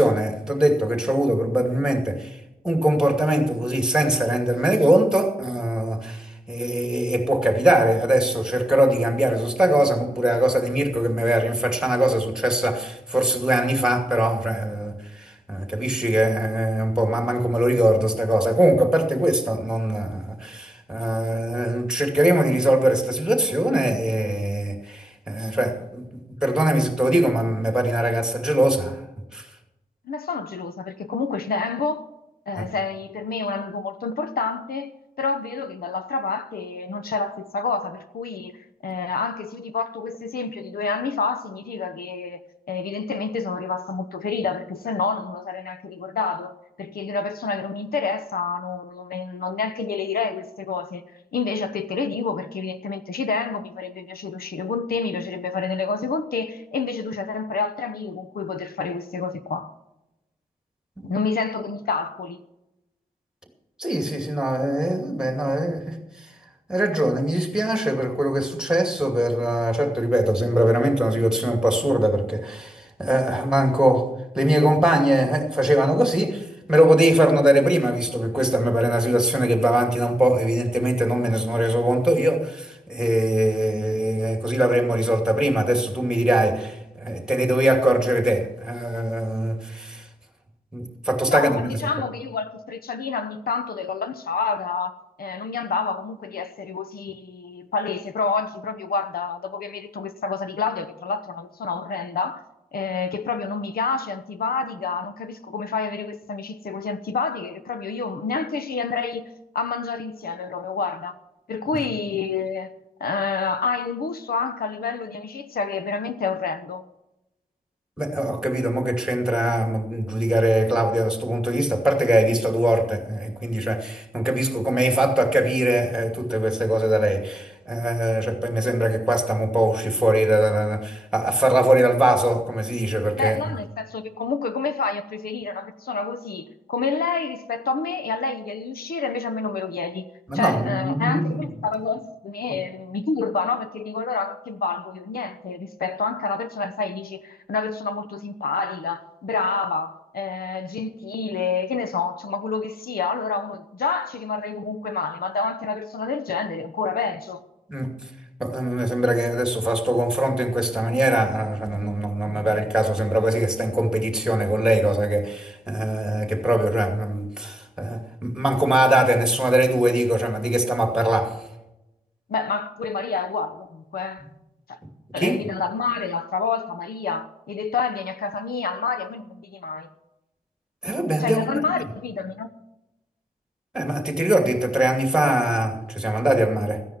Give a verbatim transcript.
Ti ho detto che ci ho avuto probabilmente un comportamento così senza rendermene conto, eh, e, e può capitare. Adesso cercherò di cambiare su sta cosa, oppure la cosa di Mirko che mi aveva rinfacciato una cosa successa forse due anni fa, però cioè, eh, capisci che è un po', ma manco me lo ricordo sta cosa. Comunque, a parte questo, non, eh, cercheremo di risolvere questa situazione e, eh, cioè, perdonami se te lo dico, ma mi pari una ragazza gelosa. Ne sono gelosa perché comunque ci tengo, eh, Eh, sei per me un amico molto importante, però vedo che dall'altra parte non c'è la stessa cosa, per cui eh, anche se io ti porto questo esempio di due anni fa, significa che eh, evidentemente sono rimasta molto ferita, perché se no non me lo sarei neanche ricordato, perché di una persona che non mi interessa non, non, me- non neanche gliele direi queste cose. Invece a te te le dico perché evidentemente ci tengo, mi farebbe piacere uscire con te, mi piacerebbe fare delle cose con te, e invece tu c'hai sempre altri amici con cui poter fare queste cose qua. Non mi sento che mi calcoli. Sì, sì, sì, no, eh, vabbè, no, eh, hai ragione, mi dispiace per quello che è successo, per, eh, certo, ripeto, sembra veramente una situazione un po' assurda perché eh, manco le mie compagne eh, facevano così, me lo potevi far notare prima, visto che questa mi pare una situazione che va avanti da un po', evidentemente non me ne sono reso conto io, e così l'avremmo risolta prima. Adesso tu mi dirai, eh, te ne dovevi accorgere te. Eh, fatto sta che No, non ma me ne sono diciamo che accorto. io qualche frecciatina ogni tanto te l'ho lanciata, eh, non mi andava comunque di essere così palese, però oggi proprio, guarda, dopo che mi hai detto questa cosa di Claudia, che tra l'altro è una persona orrenda, eh, che proprio non mi piace, è antipatica, non capisco come fai ad avere queste amicizie così antipatiche, che proprio io neanche ci andrei a mangiare insieme, proprio, guarda. Per cui eh, hai un gusto anche a livello di amicizia che veramente è orrendo. Beh, ho capito, mo che c'entra mm, giudicare Claudia da questo punto di vista, a parte che hai visto Duorte, eh, quindi cioè, non capisco come hai fatto a capire eh, tutte queste cose da lei. Eh, cioè, poi mi sembra che qua stiamo un po' usci fuori da- da- a, a farla fuori dal vaso, come si dice, Eh, no, perché nel senso che comunque come fai a preferire una persona così come lei rispetto a me, e a lei gli chiedi di uscire e invece a me non me lo chiedi? ma no, Cioè, eh, è anche questa la cosa che me, mi turba, no? Perché dico allora che valgo io? Niente, rispetto anche a una persona che sai, dici, una persona molto simpatica, brava, eh, gentile, che ne so, insomma, quello che sia. Allora uno già ci rimarrei comunque male, ma davanti a una persona del genere ancora peggio. Mm. Ma, eh, Mi sembra che adesso fa sto confronto in questa maniera, eh, cioè, non, non- non mi pare il caso, sembra quasi che sta in competizione con lei, cosa che, eh, che proprio, cioè, mm, eh, manco me la date a nessuna delle due, dico, cioè, ma di che stiamo a parlare? Beh, ma pure Maria è uguale comunque, eh. Cioè, me l'hai Chi? invitata al mare l'altra volta, Maria, gli hai detto, eh, vieni a casa mia, al mare, a me non mi inviti mai. E vabbè, Sei andiamo. andata al mare, invitami, no? Eh, ma ti, ti ricordi che tre anni fa ci siamo andati al mare?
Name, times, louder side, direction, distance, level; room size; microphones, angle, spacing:
voice 1, 0.0-2.4 2.6-29.0 29.3-29.5 32.6-32.7 61.0-61.1 63.8-66.3 66.7-74.1 74.3-90.1 90.7-91.9 111.7-111.8 118.0-133.4 140.3-141.4 157.7-158.1 158.4-171.4 175.2-175.5 180.8-181.5 183.7-186.8, right 1 dB, 5° right, 2.4 m, -22 dB
voice 2, 30.0-32.1 32.5-42.4 42.7-51.0 51.3-59.7 61.0-62.4 91.3-102.4 102.7-111.2 111.5-116.8 133.2-140.1 140.3-157.4 172.3-174.3 174.7-174.8 175.1-179.9 181.2-182.5, left 5 dB, 80° left, 0.9 m, -28 dB
14.5 x 9.8 x 6.0 m
wide cardioid pair, 135°, 15 cm